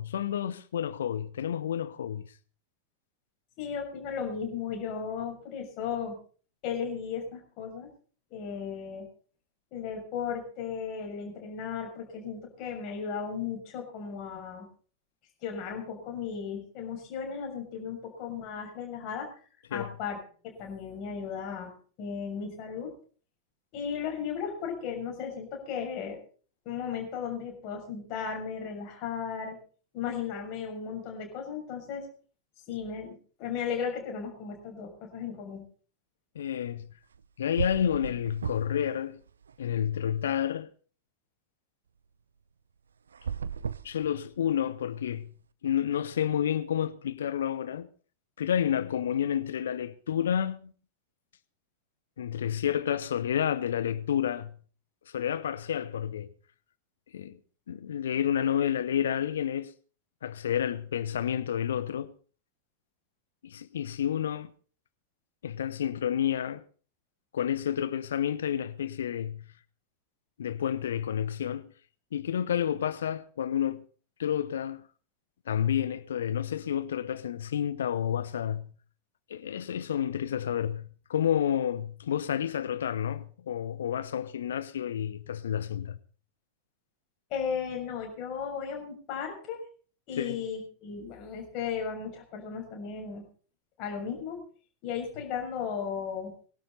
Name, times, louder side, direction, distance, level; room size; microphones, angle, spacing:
voice 1, 0.0-2.3 19.7-19.9 36.3-36.9 37.4-39.2 39.6-40.7 43.8-45.3 45.6-47.9 48.4-50.7 52.2-54.6 55.1-56.3 57.1-57.4 57.7-59.7 60.2-62.1 63.4-64.5 65.4-66.6 67.3-69.5 70.4-71.7 72.1-73.8 74.2-74.8 75.5-78.7 79.3-86.0 90.2-90.4, left 9 dB, 65° left, 1.0 m, -30 dB
voice 2, 3.6-6.2 6.6-7.9 8.3-9.1 9.7-14.7 15.4-19.3 19.7-21.7 22.0-22.9 23.7-26.2 26.6-29.6 29.9-32.1 32.7-35.6 87.3-89.6 90.1-93.2 93.8-94.4 94.8-96.3, left 7 dB, 40° left, 6.6 m, -35 dB
sound 1, 37.1-37.3 37.6-38.9 39.2-40.3 43.1-44.6, right 6 dB, 70° right, 0.6 m, -36 dB
22.5 x 12.0 x 4.1 m
figure-of-eight pair, 90°, 0 cm